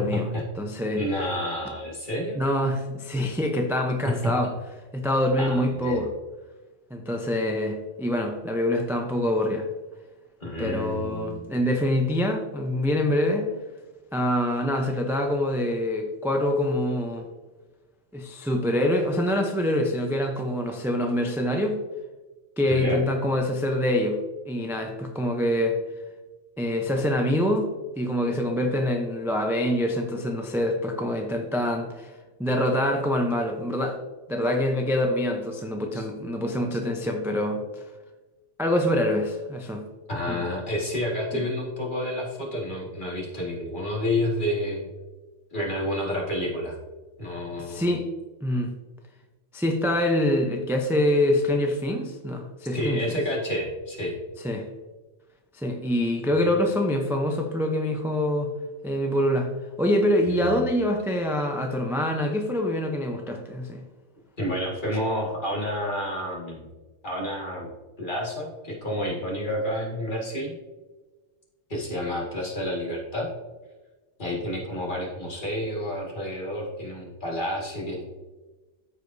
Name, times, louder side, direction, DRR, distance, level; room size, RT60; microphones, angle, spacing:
voice 1, 0.0-0.4 1.0-2.4 4.0-4.3 5.4-6.0 10.4-11.5 22.7-23.0 35.9-36.1 36.7-36.8 40.1-44.9 45.5-46.8 47.2-47.9 52.7-54.2 60.3-60.7 64.4-66.7 67.0-67.7 68.0-70.5 71.7-73.3 74.2-78.0, left 1 dB, 40° left, -3 dB, 2.0 m, -29 dB
voice 2, 0.6-1.0 2.4-4.5 4.9-6.1 6.9-9.7 10.6-13.5 14.1-17.3 18.1-21.8 22.6-24.2 24.5-25.8 26.6-32.1 32.4-34.0 34.3-37.8 38.6-39.8 40.3-40.4 41.3-41.4 47.7-48.1 48.4-48.7 49.5-53.0 54.4-54.7 55.5-58.5 58.8-59.5 59.8-63.8, left 1 dB, 5° right, 2 dB, 0.5 m, -25 dB
13.5 x 4.8 x 2.7 m, 1.2 s
omnidirectional pair, 1.3 m